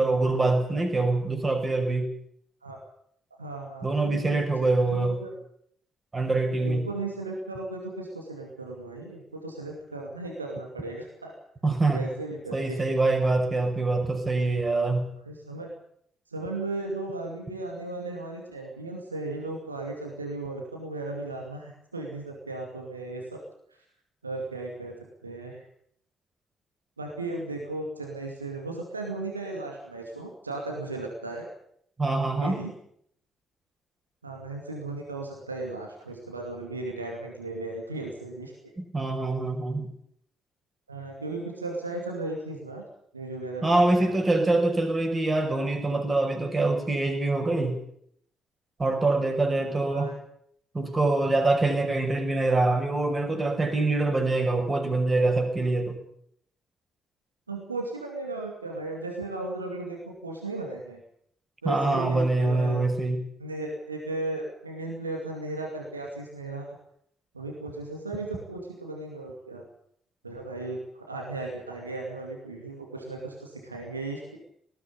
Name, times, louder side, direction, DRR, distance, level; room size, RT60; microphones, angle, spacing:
voice 1, 0.0-2.1 3.8-5.2 6.1-6.9 11.6-12.0 12.5-15.1 32.0-32.6 38.8-39.9 43.6-47.8 48.8-50.1 50.7-56.0 61.6-63.2, right 2 dB, 30° right, 5 dB, 5.7 m, -25 dB
voice 2, 3.4-5.3 6.5-11.4 11.9-12.8 15.3-15.7 16.3-23.4 24.2-25.6 27.0-31.5 32.3-32.7 34.2-38.5 40.9-42.8 43.1-44.6 49.7-50.1 57.5-61.0 61.6-62.9 63.4-66.7 67.3-69.6 70.2-74.4, right 2 dB, 85° right, 1 dB, 2.4 m, -36 dB
19.5 x 14.5 x 9.7 m, 0.68 s
figure-of-eight pair, 40°, 0 cm